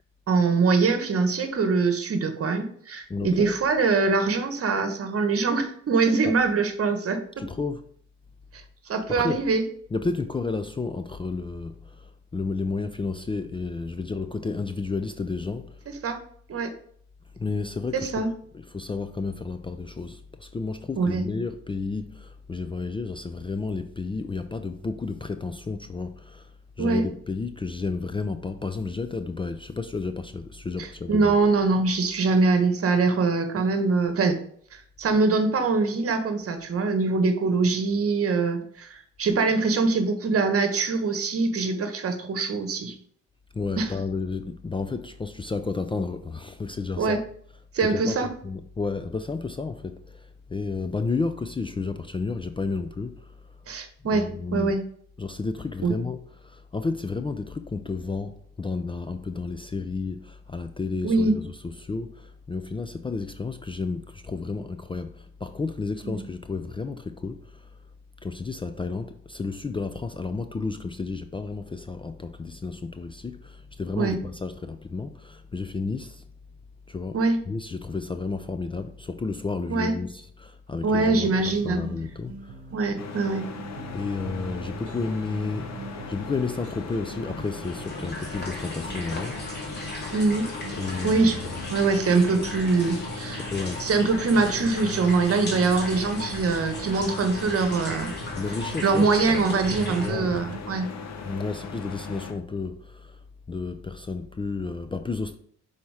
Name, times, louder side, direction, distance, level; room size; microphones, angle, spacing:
voice 1, 0.3-7.5 8.5-9.6 16.0-16.2 16.5-16.7 17.9-18.3 21.0-21.3 26.8-27.1 30.8-34.4 34.7-42.9 43.8-43.9 47.0-47.2 47.7-48.3 53.7-54.8 55.8-55.9 61.0-61.3 66.0-66.2 74.0-74.2 77.1-77.4 79.7-80.0 80.8-81.9 82.7-83.4 90.1-90.5 91.0-91.4 91.7-93.5 93.8-98.1 98.8-100.9, right 4 dB, 50° right, 1.2 m, -23 dB
voice 2, 3.1-3.6 6.3-6.4 7.4-7.8 9.1-9.4 9.9-15.7 17.4-18.3 18.5-26.5 26.8-31.3 43.5-47.2 47.8-48.2 48.4-53.1 54.1-54.7 55.2-67.4 68.2-76.2 76.9-77.2 77.5-82.5 83.9-89.4 90.7-91.7 93.5-93.9 98.3-99.1 99.6-100.4 101.3-103.2 103.5-105.4, left 4 dB, 15° left, 0.4 m, -32 dB
sad melody, 80.9-100.6, right 5 dB, 85° right, 0.9 m, -41 dB
sound 1, 83.0-102.3, left 5 dB, 60° left, 1.1 m, -39 dB
sound 2, 87.5-100.1, left 2 dB, 35° left, 2.5 m, -38 dB
6.0 x 4.3 x 4.7 m
cardioid pair, 90°, 30 cm